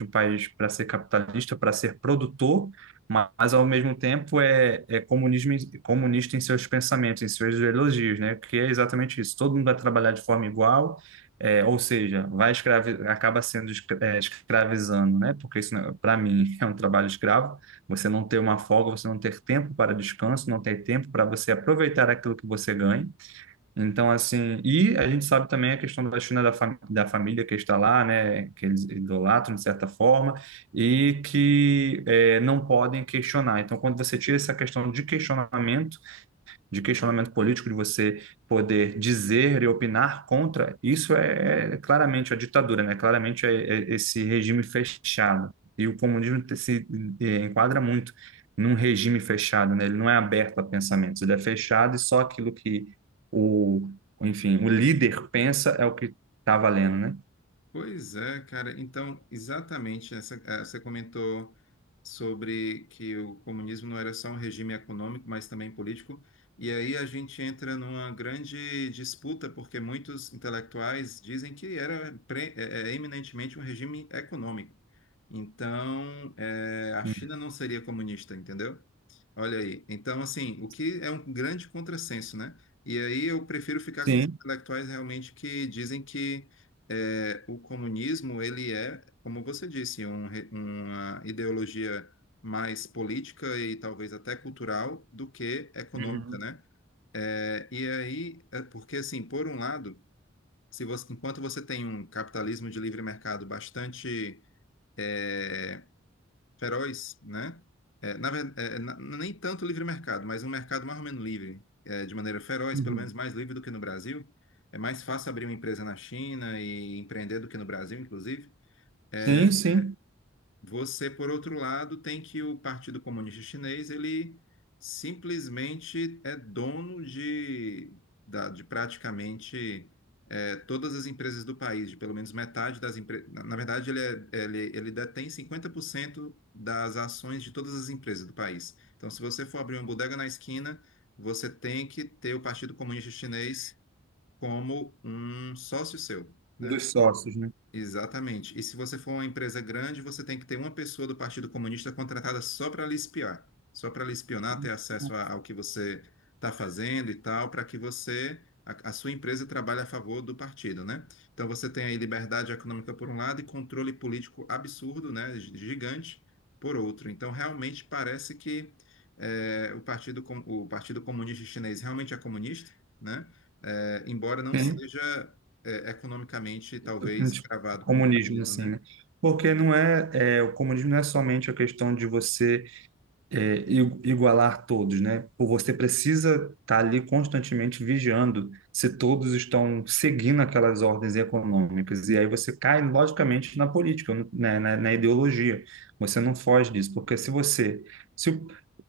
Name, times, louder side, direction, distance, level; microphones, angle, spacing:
voice 1, 0.0-11.0 11.4-17.6 17.9-23.4 23.8-36.2 36.5-45.5 45.8-48.3 48.6-52.9 53.3-56.1 56.5-57.2 77.0-77.1 84.1-84.4 96.0-96.4 112.7-113.1 119.3-119.9 146.6-147.5 154.6-154.7 155.0-155.1 174.5-174.8 177.0-177.4 177.9-178.8 179.2-182.8 183.3-198.6, right 5 dB, 70° right, 0.5 m, -24 dB
voice 2, 57.7-61.5 62.0-66.2 66.6-74.7 75.3-78.8 79.1-86.5 86.9-92.1 92.4-96.6 97.1-100.0 100.7-104.4 105.0-105.9 106.6-107.6 108.0-114.3 114.7-118.5 119.1-119.8 120.6-124.4 124.8-128.0 128.3-129.9 130.3-138.7 139.0-140.8 141.2-143.7 144.4-146.8 147.7-153.4 153.7-156.1 156.4-166.2 166.6-168.7 169.2-172.7 173.0-173.3 173.6-175.3 175.6-178.8, left 2 dB, 70° left, 5.9 m, -35 dB
head